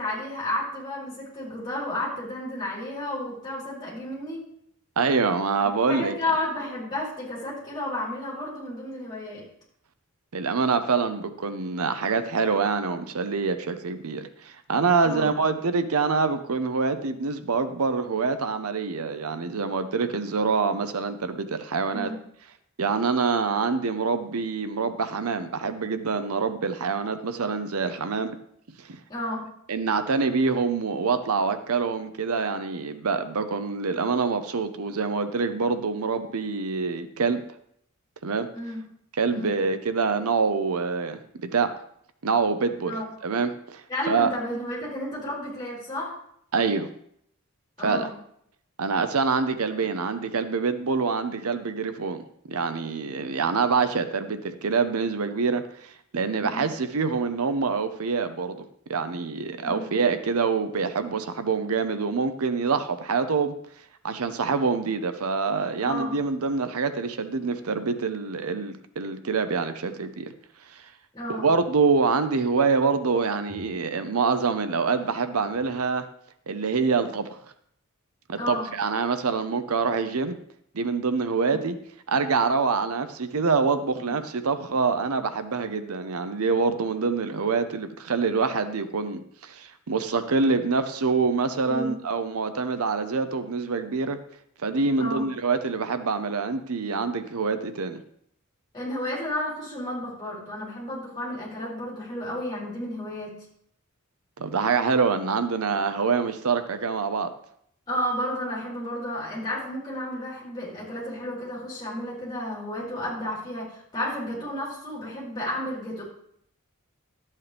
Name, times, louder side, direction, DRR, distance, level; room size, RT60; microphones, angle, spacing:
voice 1, 0.0-4.5 5.6-9.5 15.0-15.3 21.9-22.2 29.1-29.5 38.5-38.8 39.3-39.5 42.9-43.1 43.9-46.2 47.8-48.1 56.4-56.7 59.6-59.9 65.8-66.2 71.1-71.5 78.3-78.7 81.4-81.6 84.0-84.1 91.7-92.0 95.0-95.3 98.7-103.4 107.9-116.0, left 1 dB, 20° left, -6 dB, 4.0 m, -32 dB
voice 2, 5.0-6.2 10.3-22.1 22.8-28.3 28.8-28.9 29.7-37.4 38.2-38.5 39.2-41.8 42.2-42.9 43.2-44.3 46.5-46.9 47.8-48.1 48.8-63.5 64.0-70.3 70.7-70.8 71.3-76.1 76.5-77.3 78.3-80.4 80.7-81.8 82.1-94.2 94.6-98.0 104.4-107.3, right 4 dB, 90° right, 10 dB, 0.7 m, -25 dB
12.0 x 8.3 x 3.4 m, 0.68 s
head